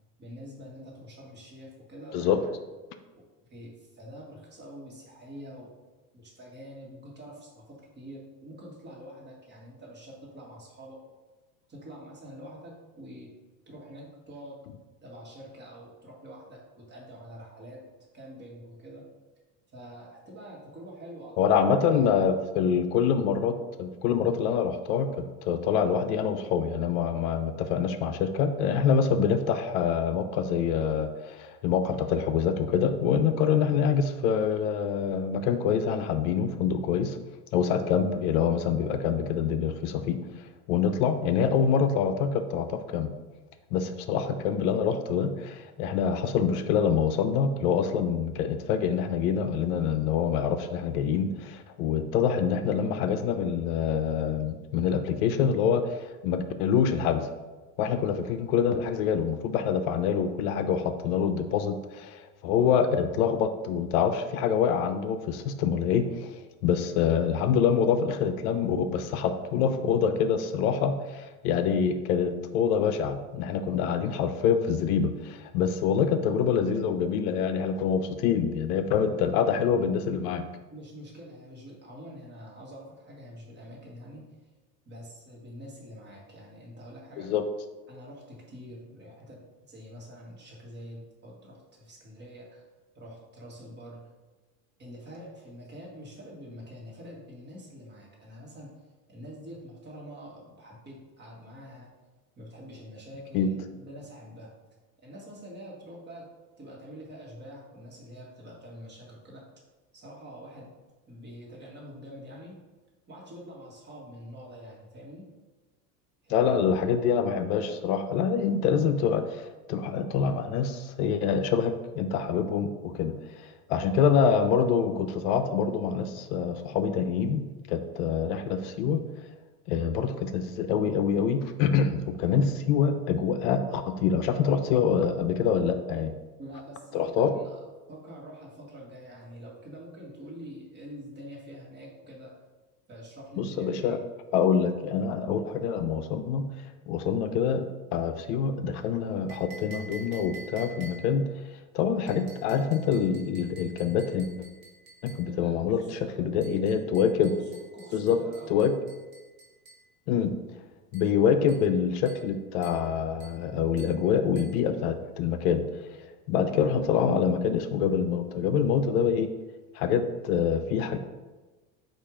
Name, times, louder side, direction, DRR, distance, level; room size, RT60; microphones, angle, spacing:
voice 1, 0.2-2.5 3.5-5.7 6.1-11.0 11.7-13.3 13.7-14.6 15.0-17.8 18.1-19.0 19.7-21.9 55.5-55.7 76.1-76.7 79.3-79.8 80.7-84.3 84.8-87.3 87.9-89.4 89.7-92.6 92.9-94.1 94.8-98.8 99.1-101.9 102.4-104.5 105.0-106.3 106.6-109.4 109.9-110.7 111.1-112.6 113.1-115.3 116.2-116.6 136.4-137.6 137.9-142.3 142.9-144.0 155.2-156.3 157.2-158.6, equal, 20° right, -3 dB, 1.2 m, -45 dB
voice 2, 21.4-37.2 37.5-40.2 40.7-43.1 43.7-57.3 57.8-80.4 87.2-87.4 103.3-103.5 116.3-127.4 127.7-129.0 129.7-136.1 136.9-137.3 143.4-144.0 144.3-146.4 146.9-147.7 147.9-151.2 151.7-154.5 155.0-157.4 157.9-158.2 158.5-158.7 160.1-160.4 160.9-165.6 166.3-169.3 169.7-171.0, left 7 dB, 70° left, 9 dB, 0.5 m, -26 dB
sound 1, 149.3-151.3 152.1-155.3 156.4-159.9 160.9-161.2 161.5-161.7 162.1-162.3 162.6-162.9 163.2-163.4 163.8-164.0 164.4-164.6, right 2 dB, 45° right, 1.4 m, -49 dB
4.4 x 2.5 x 4.8 m, 1.2 s
supercardioid pair, 120°, 47 cm